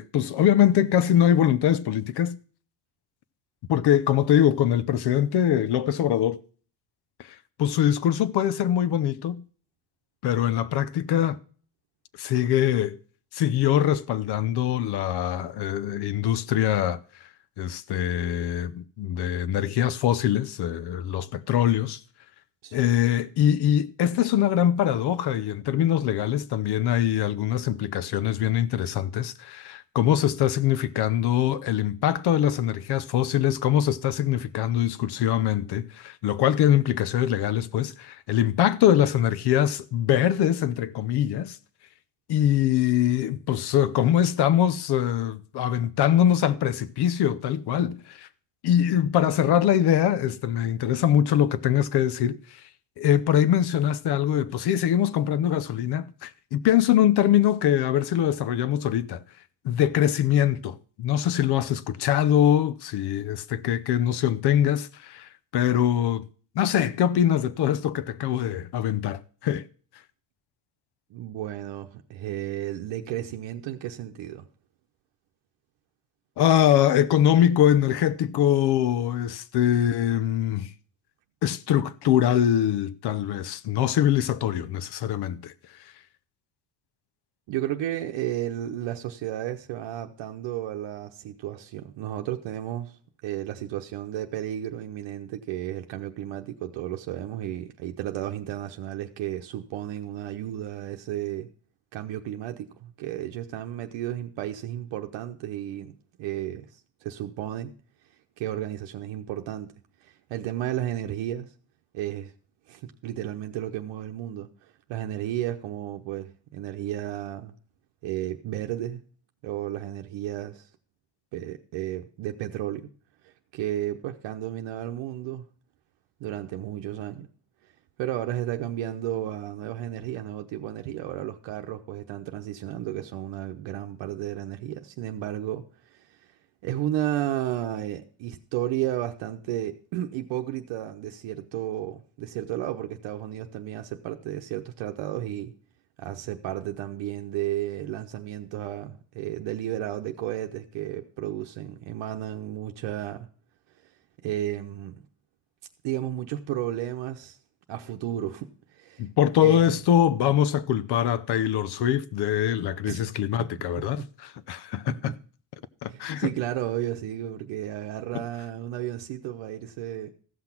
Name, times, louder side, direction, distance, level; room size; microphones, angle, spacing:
voice 1, 0.0-2.4 3.7-6.4 7.6-9.4 10.2-11.4 12.2-13.0 13.3-17.0 17.6-22.0 22.7-41.6 42.3-48.3 48.6-52.6 53.0-59.2 59.6-66.2 66.6-69.6 76.4-80.7 81.4-85.5 159.0-165.1 165.8-166.3, left 10 dB, 60° left, 0.8 m, -23 dB
voice 2, 71.1-74.5 87.5-92.9 93.2-101.5 101.9-105.9 106.2-106.7 107.0-107.7 108.4-109.7 110.0-111.5 111.9-112.3 112.7-114.5 114.9-117.5 118.0-119.0 119.4-120.7 121.3-122.9 123.5-125.4 126.2-127.3 128.0-135.6 135.9-136.1 136.6-145.5 146.0-153.3 154.2-155.0 155.8-157.4 157.7-159.1 159.4-159.6 162.8-163.0 163.4-163.5 163.8-164.1 164.9-165.2 165.8-170.1, right 12 dB, 70° right, 0.9 m, -33 dB
14.5 x 6.0 x 5.9 m
cardioid pair, 110°, 45 cm